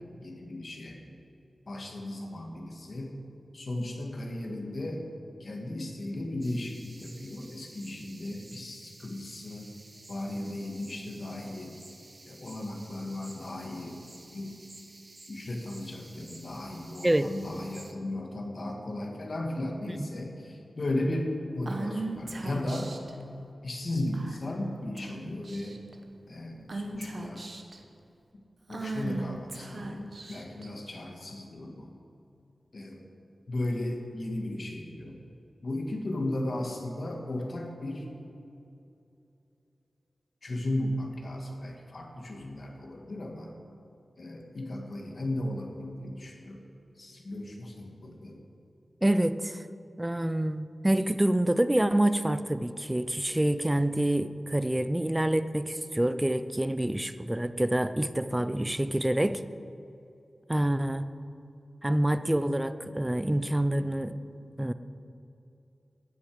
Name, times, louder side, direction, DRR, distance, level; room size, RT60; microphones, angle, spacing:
voice 1, 0.2-1.0 1.7-3.1 3.5-5.1 5.4-9.7 10.1-11.8 12.3-14.0 14.3-14.6 15.3-22.9 23.6-25.8 26.3-27.4 28.7-31.9 32.7-33.0 33.5-35.2 35.6-38.1 40.4-43.5 44.2-46.6 47.0-48.4, left 1 dB, 55° left, 1 dB, 1.9 m, -35 dB
sound 1, 6.4-17.9, right 2 dB, 30° right, 1.1 m, -52 dB
Female speech woman speaking / Whispering, 21.7-23.1 24.1-24.6 25.0-25.1 25.4-25.9 26.7-27.8 28.7-30.7, right 2 dB, 50° right, 1.2 m, -37 dB
voice 2, 49.0-49.7 50.0-59.4 60.5-61.1 61.8-64.2 64.6-64.7, right 1 dB, 15° right, 12 dB, 0.5 m, -27 dB
15.5 x 9.5 x 5.0 m, 2.7 s
wide cardioid pair, 110°, 0 cm